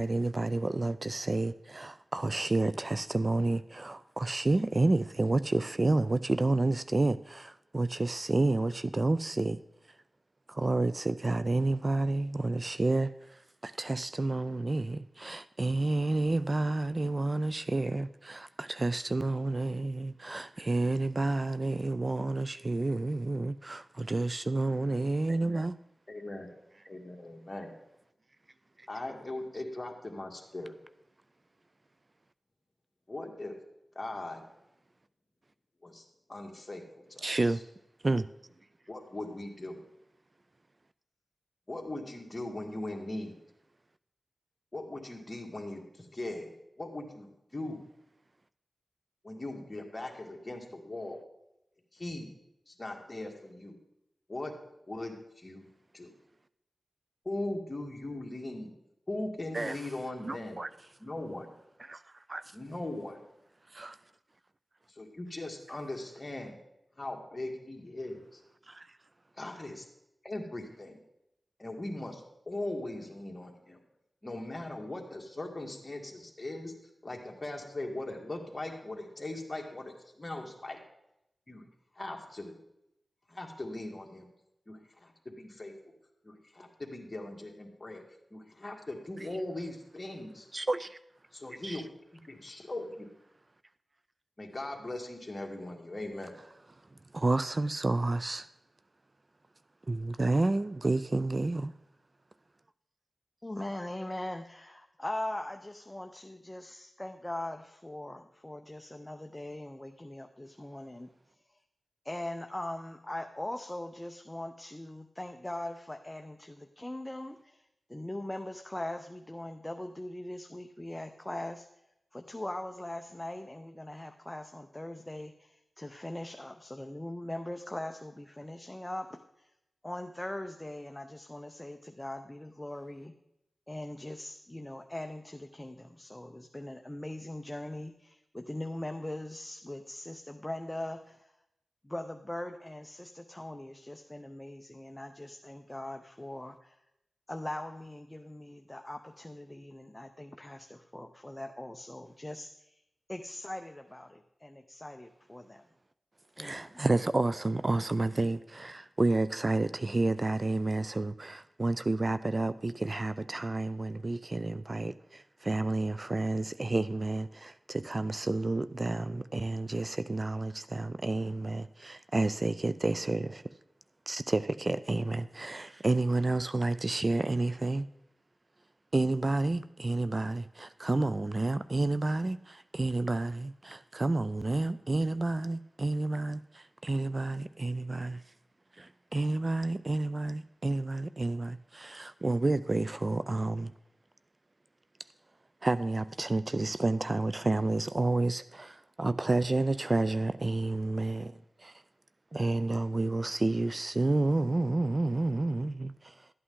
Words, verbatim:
Anybody would love to say or share a testimony or share anything, what you're feeling, what you don't understand, what you're seeing, what you don't see. Glory to God. Anybody want to share a testimony? Anybody want to share a testimony? Anybody want to share a testimony? Anybody? Amen. Amen. Amen. I it, it dropped in my spirit. What if God was unfaithful to us? Sure. Mm. What would we do? What would you do when you're in need? What would you do when you're scared? What would you do when you, your back is against the wall? The key is not there for you. What would you do? Who do you lean? Who can you lead on then? No one. No one. So you just understand how big he is. God is everything. And we must always lean on him. No matter what the circumstances is, like the pastor said, what it looked like, what it tastes like, what it smells like. You have to, have to lean on him. You have to be faithful. You have to be diligent in prayer. You have to do all these things so he'll, he can show you. May God bless each and every one of you. Amen. Awesome sauce. Dang, Deacon Gail. Amen, amen. Uh, I just want to just thank God for for just another day and waking me up this morning. And um, I also just want to thank God for adding to the kingdom. The new members class, we're doing double duty this week. We had class for two hours last night, and we're going to have class on Thursday to finish up. So the new members class will be finishing up on Thursday, and I just want to say to God be the glory and just, you know, adding to the kingdom. So it's been an amazing journey with the new members, with Sister Brenda, Brother Bert, and Sister Tony. It's just been amazing, and I just thank God for allowing me and giving me the opportunity, and I thank Pastor for, for that also. Just excited about it and excited for them. That is awesome, awesome. I think we are excited to hear that, amen. So once we wrap it up, we can have a time when we can invite family and friends, amen, to come salute them and just acknowledge them, amen, as they get their certif- certificate, amen. Anyone else would like to share anything? Anybody? Anybody? Come on now. Anybody? Anybody? Come on now. Anybody? Anybody? Anybody? Anybody? Anybody? Anybody? Anybody? Anybody? Well, we're grateful. Um, having the opportunity to spend time with family is always a pleasure and a treasure. Amen. And uh, we will see you soon.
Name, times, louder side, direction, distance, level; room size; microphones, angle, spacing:
voice 1, 0.0-9.6 10.5-25.8 37.2-37.6 38.0-38.3 59.5-59.8 60.2-60.7 61.9-62.0 62.3-62.5 63.7-64.0 68.7-68.9 90.5-91.0 91.6-91.8 97.1-98.5 99.9-101.7 156.4-173.5 174.1-177.9 178.9-188.2 188.8-193.7 195.6-201.8 202.3-206.3, right 2 dB, 40° right, 0.3 m, -30 dB
voice 2, 26.1-26.5 26.9-27.7 28.9-30.8 33.1-33.6 33.9-34.4 35.8-37.6 38.9-39.8 41.7-43.4 44.7-47.8 49.2-51.2 51.9-52.3 52.7-53.8 54.3-54.5 54.9-55.7 55.9-56.1 57.2-58.7 59.1-60.6 61.0-61.5 62.5-63.2 64.9-66.6 67.0-68.4 69.4-69.9 70.2-71.0 71.6-73.8 74.2-80.8 81.5-81.7 81.9-82.6 83.3-84.3 84.7-85.9 86.2-88.0 88.3-90.5 91.3-93.1 94.4-96.4, left 2 dB, 35° left, 1.8 m, -40 dB
voice 3, 103.4-111.1 112.0-121.7 122.1-129.5 129.8-133.1 133.7-141.3 141.8-146.8 147.3-152.8 153.1-155.7 156.4-156.8, left 1 dB, 20° left, 0.6 m, -41 dB
12.0 x 8.7 x 3.7 m
wide cardioid pair, 60°, 0 cm